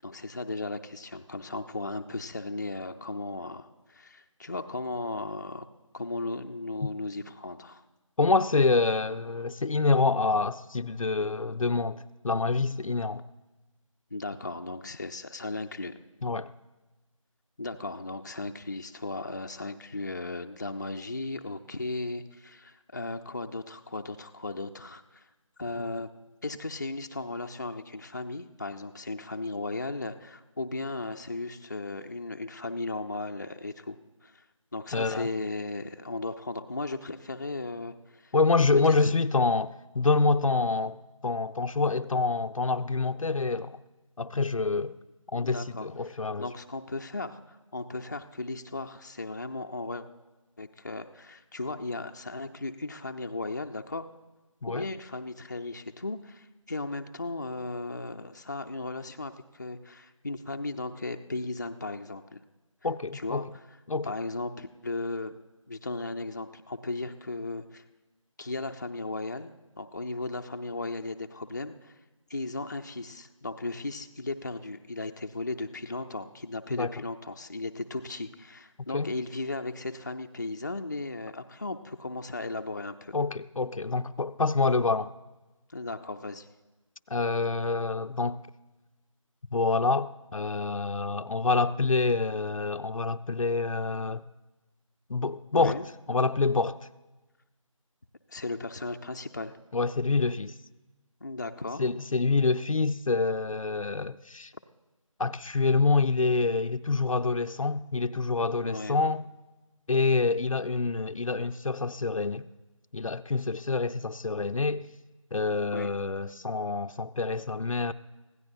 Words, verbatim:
Donc c'est ça déjà la question. Comme ça, on pourra un peu cerner euh, comment, euh, tu vois, comment, euh, comment nous, nous, nous y prendre. Pour moi, c'est euh, c'est inhérent à ce type de, de monde. La magie, c'est inhérent. D'accord, donc c'est ça, ça l'inclut. Ouais. D'accord, donc ça inclut l'histoire, euh, ça inclut euh, de la magie, ok. Euh, quoi d'autre, quoi d'autre, quoi d'autre? Euh, Est-ce que c'est une histoire en relation avec une famille, par exemple, c'est une famille royale, ou bien euh, c'est juste euh, une, une famille normale et tout? Donc ça, Euh, c'est, on doit prendre. Moi, je préférais euh, ouais, moi je, me moi je dire, suis ton. Donne-moi ton, ton, ton choix et ton, ton argumentaire et après je, on décide d'accord. au fur et à mesure. Donc ce qu'on peut faire, on peut faire que l'histoire, c'est vraiment en vrai avec, euh, tu vois, il y a, ça inclut une famille royale, d'accord? Ou Ouais. bien une famille très riche et tout, et en même temps, euh, ça a une relation avec euh, une famille donc euh, paysanne, par exemple. Ok, Tu ok, vois, ok. par exemple, le, je donnerai un exemple. On peut dire que qu'il y a la famille royale. Donc au niveau de la famille royale, il y a des problèmes. Et ils ont un fils. Donc le fils, il est perdu. Il a été volé depuis longtemps, kidnappé depuis D'accord. longtemps. Il était tout petit. Ok, Donc et il vivait avec cette famille paysanne. Et euh, après, on peut commencer à élaborer un peu. ok, ok. Donc pa- passe-moi le ballon. D'accord, vas-y. Euh, donc voilà. Euh, on va l'appeler. euh, on va l'appeler. euh, Bo- Oui, Bort. On va l'appeler Bort. c'est le personnage principal. Ouais, c'est lui le fils. D'accord. C'est c'est lui le fils. euh, Actuellement, il est, il est toujours adolescent. Il est toujours Oui, adolescent et euh, il a une, il a une sœur, sa sœur aînée. Il a qu'une seule sœur et c'est sa sœur aînée. oui. Euh, son, son père et sa mère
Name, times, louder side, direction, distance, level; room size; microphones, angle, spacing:
voice 1, 0.0-5.7 5.9-7.8 14.1-15.9 17.6-25.3 25.6-26.1 26.4-34.0 34.2-34.4 34.7-38.3 38.8-39.2 45.4-46.1 46.4-50.1 50.6-54.1 54.7-62.4 63.1-63.5 64.0-65.4 65.7-67.8 68.4-71.9 72.3-83.2 85.7-86.5 95.5-95.9 98.3-99.6 101.2-101.8 108.6-109.0 115.7-115.9, left 2 dB, 35° left, 0.5 m, -36 dB
voice 2, 8.2-13.3 16.2-16.5 34.9-35.3 38.3-43.8 44.2-45.0 45.3-46.5 54.6-54.9 62.8-63.5 63.9-64.1 76.7-76.9 78.9-79.1 83.1-85.1 87.1-88.4 89.5-94.2 95.1-95.8 96.1-96.8 99.7-100.6 101.8-104.5 105.2-109.3 109.9-112.4 112.9-114.9 115.3-117.9, left 3 dB, 75° left, 0.6 m, -27 dB
24.5 x 16.5 x 2.6 m
figure-of-eight pair, 170°, 17 cm